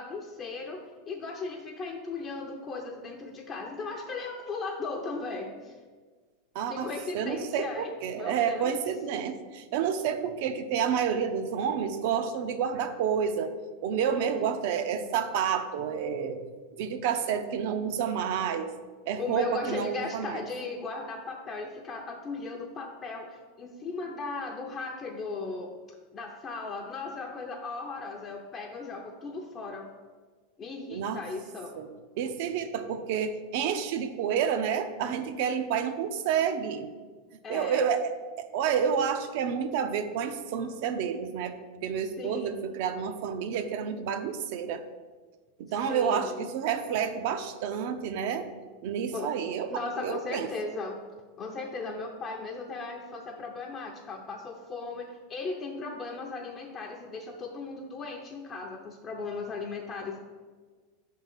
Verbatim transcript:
bagunceiro e gosta de ficar entulhando coisas dentro de casa. Então acho que ele é acumulador também. Ah, eu não sei porque. É coincidência. Eu não sei porque que tem a maioria dos homens gostam de guardar coisa. O meu mesmo gosta é, é sapato, é videocassete que não usa mais. É o meu gosta de gastar, de guardar papel e ficar atulhando papel em cima da, do hacker do, da sala. Nossa, é uma coisa horrorosa. Eu pego e jogo tudo fora. Me irrita. Nossa. Isso. Isso irrita, porque enche de poeira, né? A gente quer limpar e não consegue. É. Eu, eu, eu, eu acho que é muito a ver com a infância deles, né? Porque meu esposo ele foi criado numa família que era muito bagunceira. Então, Sim. eu acho que isso reflete bastante, né? Nisso aí. Eu, Nossa, eu com penso. certeza. Com certeza. Meu pai mesmo tem uma infância problemática. Passou fome. Ele tem problemas alimentares e deixa todo mundo doente em casa com os problemas alimentares.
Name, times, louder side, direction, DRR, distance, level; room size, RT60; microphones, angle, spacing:
voice 1, 0.0-5.8 6.7-8.7 14.1-14.5 19.2-29.9 30.6-31.7 37.4-37.9 42.2-42.6 45.9-46.5 49.1-49.4 49.7-51.0 51.4-60.2, left 3 dB, 30° left, 1 dB, 0.5 m, -37 dB
voice 2, 6.5-6.9 7.1-13.5 13.8-16.4 16.8-18.7 19.1-20.4 30.9-31.2 31.8-31.9 32.2-36.9 37.5-38.1 38.4-41.5 41.8-44.8 45.6-48.5 48.8-50.5, right 7 dB, 60° right, 9 dB, 0.5 m, -29 dB
5.1 x 3.7 x 5.6 m, 1.4 s
supercardioid pair, 140°, 0 cm